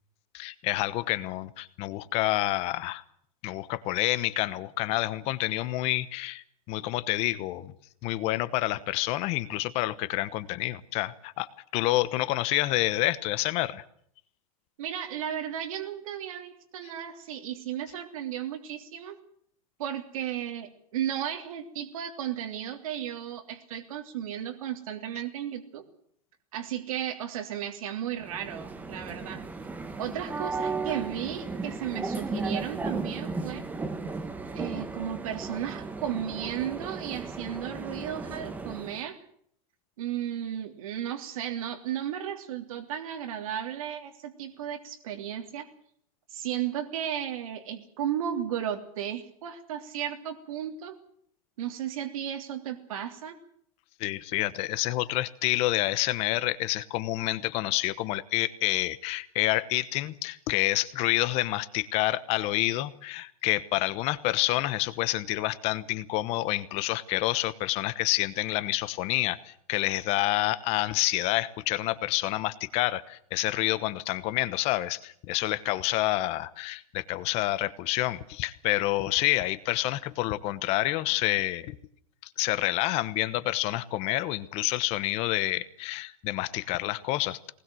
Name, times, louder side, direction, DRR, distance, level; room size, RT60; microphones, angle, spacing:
voice 1, 0.3-3.0 3.4-7.7 8.0-13.8 54.0-81.8 82.4-87.5, left 17 dB, 35° left, 15 dB, 1.1 m, -28 dB
voice 2, 14.8-19.2 19.8-25.8 26.5-29.4 30.0-33.6 34.5-39.2 40.0-45.7 46.3-51.0 51.6-53.4, right 10 dB, 75° right, 4 dB, 3.2 m, -34 dB
sound 1, 28.2-39.0, right 4 dB, 10° right, 1.4 m, -35 dB
21.5 x 20.0 x 7.8 m, 0.66 s
supercardioid pair, 160°, 18 cm